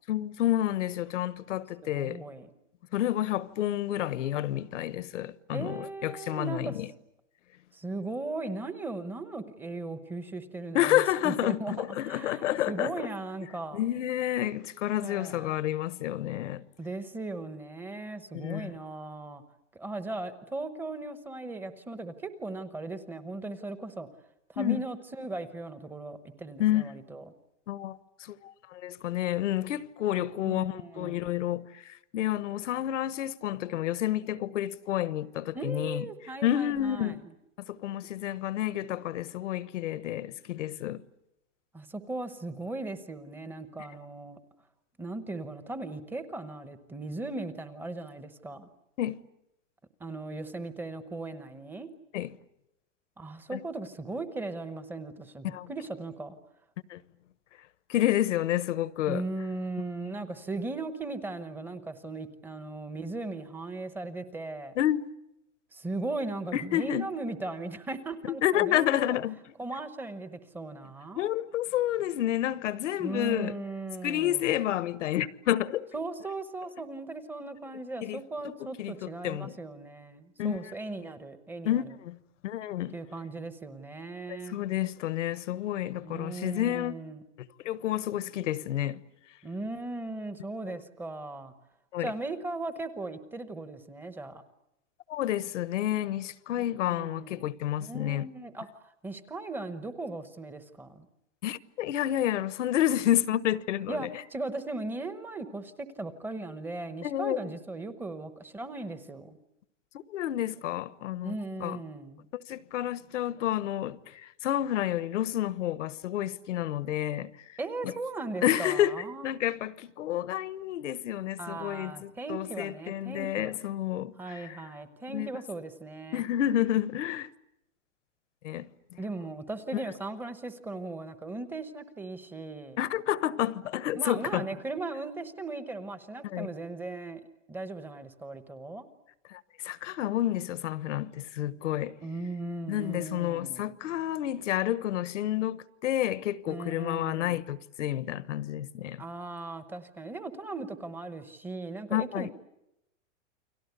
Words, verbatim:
そう、そうなんですよ。ちゃんと立ってすごて、い。それがひゃっぽんぐらいあるみたいです。あえの、屋久ー、島なんかす、内に。すごい。何を、何の栄養を吸収してるんだろう、その辺は。すごいな、なんか。ねえ、力強さがありますよね。ですよね。すごいうん。なあ。あ、じゃあ、東京にお住まいで屋久島とか結構なんかあれですね。本当にそれこそ旅うん。の通が行くようなところ行ってるんですね、うん。割と。ああ、そうなんですかね。うん、結構旅う行は本当いろん。いろ。で、あの、サンフランシスコの時もヨセミテ国立公園に行ったうー時に、ん、はいはいうん、はい。あそこも自然がね、豊かですごい綺麗で好きです。あそこはすごいですよね。なんかあの、なんていうのかな。多分池かな、あれって。湖みたいなのがあるじゃないですか。はい、あの、ヨセミテの公園内に。はい。あそことかすごい綺麗じゃありませんで、私はいや、びっくりしちゃった。なんか、綺麗ですよね、すごうーく。ん、なんか杉の木みたいなのがなんかその、いあの、湖に反映されてて、うん。すごいなんかグリーンガムみたいみたいな、なんかよくコマーシャルに出てきそうな。本当そうですね。なんかう全部スクリーンセーーん。バーみたいな。そうそうそうそう、本当にそんな感じだ。そこ切り、どはちょっとこ切り取っても。違いますよね。うん。そうそう、絵になる、絵になるっうん。うん。ていう感じですよね。そうでしたね。すごい。だうーから自然ん。旅行はすごい好きですね。うーん、そうですか。じゃあアはい。メリカは結構行ってるところですね、じゃあ。そうですね。西う海岸は結構行ってまーすね。ん。うーん、あ、西海岸どこがおすすめですか？いやいやいや、ロサンゼルスに住まれてるいや、ので。違う、私でもにねんまえに越してきたばっかりなので、西海岸実はよくわか知らないんですよ。そうなんですか。あの、うんあ、うん。私からしちゃうと、あの、サンフランよりロスの方がすごい好きなので、えー、やっそうなんですなんかか？やっぱ気候がいいですよね。すごいああ、ずっと天気は晴ね、天気天で、は。そはいはい。う。天気ね、はそうですね。ね。でも私的にはサンフランシスコの方がなんか運転しなくていいし、まあそうか。まあね、車運転してもいいけど、まあしなくはい。ても全然大丈夫じゃないですか、割と。坂が多いんですよ、サンフランってすっごい。うーなんで、そのん。坂道歩くのしんどくて、結うー構車はないとん。きついみたいな感じですね。ああ、確かに。でもトラムとかもあるし、なんか駅、はい。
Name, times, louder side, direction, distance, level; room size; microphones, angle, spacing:
voice 1, 0.1-2.2 2.9-6.9 10.7-13.1 13.7-16.7 18.3-18.7 24.6-24.8 26.6-26.8 27.7-36.0 36.4-37.2 37.7-41.0 49.0-49.2 52.1-52.3 53.5-53.6 55.4-55.7 56.9-57.0 57.9-59.2 64.8-65.1 66.5-67.1 68.4-69.4 71.2-73.5 74.0-75.9 78.0-78.2 78.4-78.5 78.8-79.5 80.4-80.6 81.6-82.2 82.4-82.9 84.3-87.0 87.4-89.0 90.7-90.8 91.9-92.1 95.1-98.3 101.4-104.1 107.0-107.5 109.9-111.8 112.3-117.6 117.8-117.9 118.4-124.6 125.1-125.3 126.1-127.3 128.4-129.0 129.7-129.8 132.8-134.5 136.2-136.5 139.3-142.0 142.7-149.0 151.9-152.3, left 12 dB, 75° left, 1.2 m, -30 dB
voice 2, 1.8-2.5 5.5-6.7 7.7-13.8 15.0-15.5 16.8-19.4 19.7-24.1 24.5-27.2 30.3-31.2 35.5-37.2 41.7-44.4 45.0-48.7 50.0-51.9 53.2-56.4 59.1-64.7 65.7-69.2 69.6-71.2 73.0-74.5 75.9-81.8 82.9-84.6 86.0-87.2 89.4-91.5 92.0-94.4 96.9-97.4 97.8-101.1 103.9-109.4 111.2-112.3 117.6-119.2 121.4-123.6 124.2-126.3 129.0-132.8 133.9-138.9 142.0-143.7 146.5-147.4 149.0-152.3, right 2 dB, 5° right, 0.9 m, -38 dB
29.5 x 24.0 x 8.1 m
supercardioid pair, 165°, 37 cm